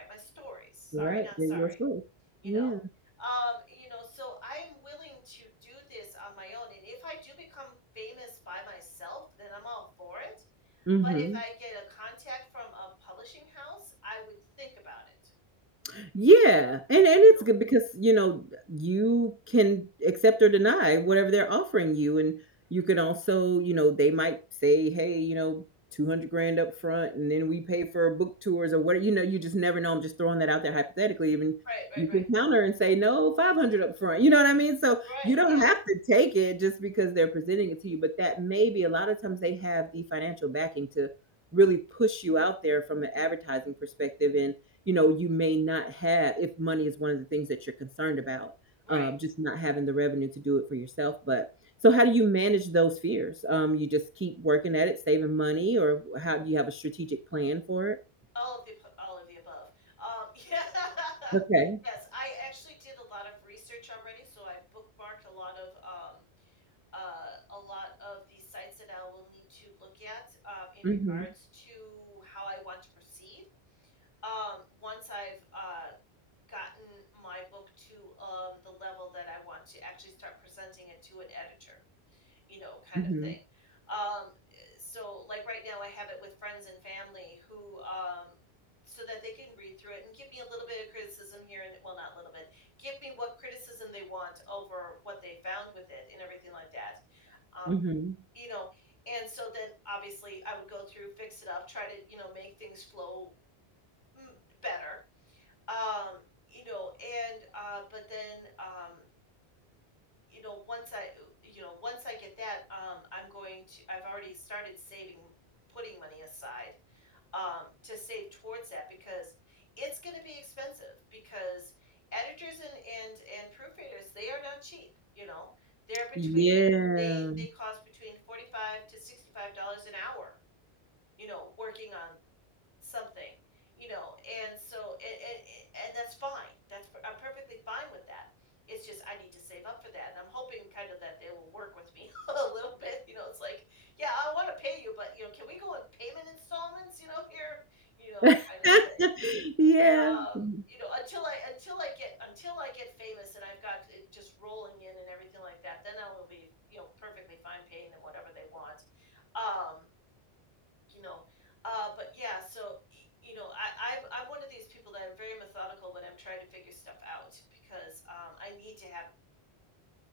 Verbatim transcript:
my stories. Sorry, Right. not They're your sorry. story. You know, Yeah. um, you know, so I'm willing to do this on my own. And if I do become famous by myself, then I'm all for it. But if Mhm. I get a contact from a publishing house, I would think about it. Yeah, and and it's good because, you know, you can accept or deny whatever they're offering you, and you can also, you know, they might say, "Hey, you know, two hundred grand up front, and then we pay for book tours," or what, you know, you just never know. I'm just throwing that out there hypothetically. Even Right, right, you can right. counter and say, "No, five hundred up front." You know what I mean? So you Right, don't yeah. have to take it just because they're presenting it to you, but that maybe a lot of times they have the financial backing to really push you out there from an advertising perspective, and you know, you may not have, if money is one of the things that you're concerned about, um, Right. just not having the revenue to do it for yourself. But so how do you manage those fears? Um, you just keep working at it, saving money, or how do you have a strategic plan for it? All of the all of the above. Um, yeah. Okay. Yes, I actually did a lot of research already, so I bookmarked a lot of um, uh, a lot of the sites that I will need to look at um, in Mhm. regards to how I want to proceed. Um, once I've uh, gotten my book to um, the level that I want to actually start presenting it to an editor, you know, kind of Mhm. thing. Um, so, like right now, I have it with friends and family who, um, so that they can read through it and give me a little bit of criticism here and well, not a little bit, give me what criticism they want over what they found with it and everything like that. Um, Mhm. you know, and so then obviously I would go through, fix it up, try to you know make things flow mm, better. Um, you know, and uh, but then um, you know once I you know once I get that, um, I'm going to I've already started saving, putting money aside um, to save towards that because it's going to be expensive because editors and, and and proofreaders, they are not cheap. You know, they're between they Yeah. they cost between forty five to sixty five dollars an hour. You know, working on something, you know, and so and, and, and that's fine. That's I'm perfectly fine with that. It's just I need to save up for that, and I'm hoping kind of that they will work with me a little bit. You know, it's like, yeah, I want to pay you, but you know, can we go in payment installments? You know, here, you know, kind of thing. Yeah. Um, you know, until I until I get until I get famous and I've got it just rolling in and everything like that, then I will be you know perfectly fine paying them whatever they want. Um, you know, uh, but yeah, so you know, I, I'm I'm one of these people that I'm very methodical when I'm trying to figure stuff out because um, I need to have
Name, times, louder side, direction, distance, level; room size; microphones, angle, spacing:
voice 1, 0.0-1.8 2.4-2.8 3.2-10.3 10.8-15.0 31.7-32.2 35.1-35.7 48.8-49.1 58.3-61.4 61.8-66.2 66.9-73.4 74.2-75.9 76.5-81.8 82.1-88.3 88.9-97.7 98.3-103.3 104.1-104.4 104.6-105.0 105.3-106.2 106.5-109.1 110.3-115.3 115.7-124.9 125.2-126.6 127.0-130.3 131.2-132.2 132.8-133.3 133.8-138.2 138.7-148.6 148.9-149.0 150.0-150.4 150.7-159.9 160.9-169.1, left 1 dB, 45° left, 5.2 m, -42 dB
voice 2, 0.9-2.0 2.4-2.8 10.9-11.4 15.8-22.4 22.7-25.6 26.0-31.6 32.0-41.1 41.5-43.7 44.0-44.5 44.9-48.5 48.9-51.5 51.8-58.0 61.3-61.8 70.8-71.3 82.9-83.3 97.7-98.1 126.2-127.5 148.2-150.6, right 2 dB, 15° right, 0.5 m, -25 dB
14.5 x 10.5 x 2.7 m
omnidirectional pair, 1.1 m